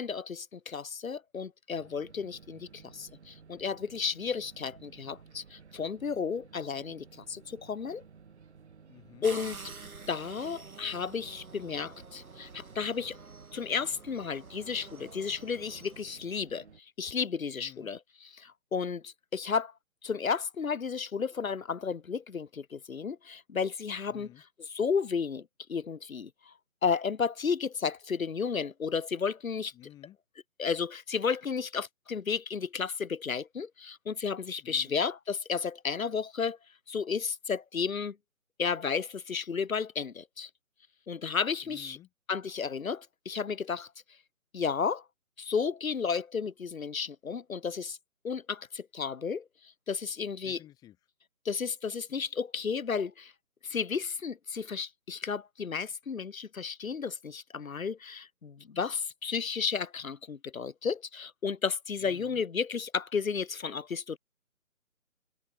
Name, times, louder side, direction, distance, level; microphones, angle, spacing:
voice 1, 0.0-8.0 9.2-9.6 10.1-13.2 13.5-16.6 17.0-19.7 20.0-24.3 24.7-26.5 26.8-29.7 30.6-36.6 36.9-38.2 38.6-40.5 41.1-42.0 42.3-43.9 44.5-45.0 45.4-48.0 48.2-49.4 49.9-50.6 51.4-53.3 53.6-64.2, left 6 dB, 75° left, 1.3 m, -33 dB
sound 1, 1.7-16.8, right 6 dB, 50° right, 7.0 m, -55 dB
voice 2, 8.9-9.3 17.6-17.9 24.1-24.4 29.7-30.2 34.6-35.0 41.6-42.1 50.4-51.0 62.0-62.4, left 13 dB, 10° left, 3.8 m, -52 dB
sound 2, 9.2-16.0, right 4 dB, 85° right, 2.7 m, -48 dB
figure-of-eight pair, 160°, 42 cm